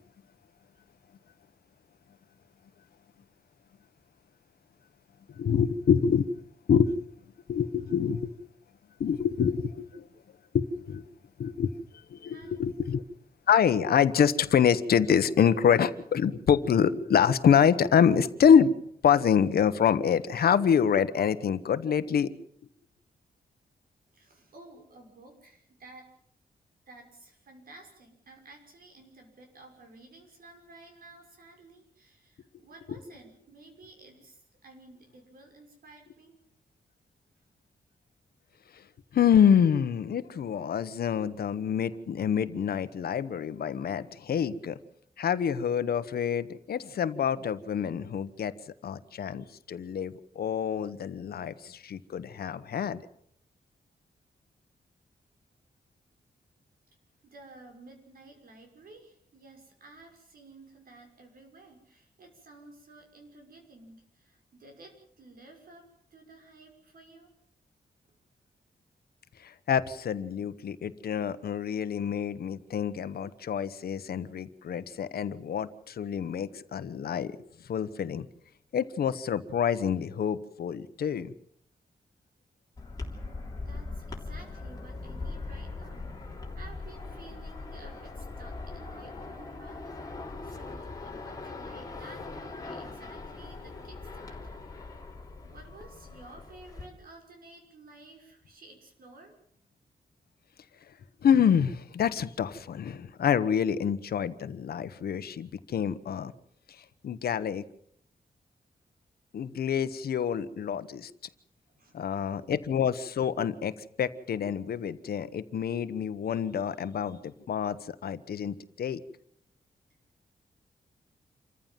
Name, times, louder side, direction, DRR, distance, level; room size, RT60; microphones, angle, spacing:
voice 1, 5.4-6.3 6.7-6.9 7.5-8.2 9.0-10.0 10.5-11.0 11.4-11.7 12.1-13.0 13.5-18.7 19.0-22.3 39.1-44.8 45.2-48.5 48.8-53.0 69.4-77.4 77.7-78.3 78.7-81.3 101.2-106.3 107.0-107.6 109.3-111.1 111.9-113.7 114.0-119.0, left 8 dB, 80° left, 13 dB, 1.2 m, -26 dB
voice 2, 12.2-12.6 24.1-26.1 26.9-36.4 57.2-65.8 66.1-67.3 83.6-86.1 86.5-89.8 90.0-94.9 95.4-99.3 111.7-112.1, right 2 dB, 70° right, 3 dB, 6.0 m, -53 dB
sound 1, 82.8-96.9, left 3 dB, 25° left, 3.3 m, -41 dB
27.5 x 15.0 x 7.5 m, 0.71 s
wide cardioid pair, 165°, 16 cm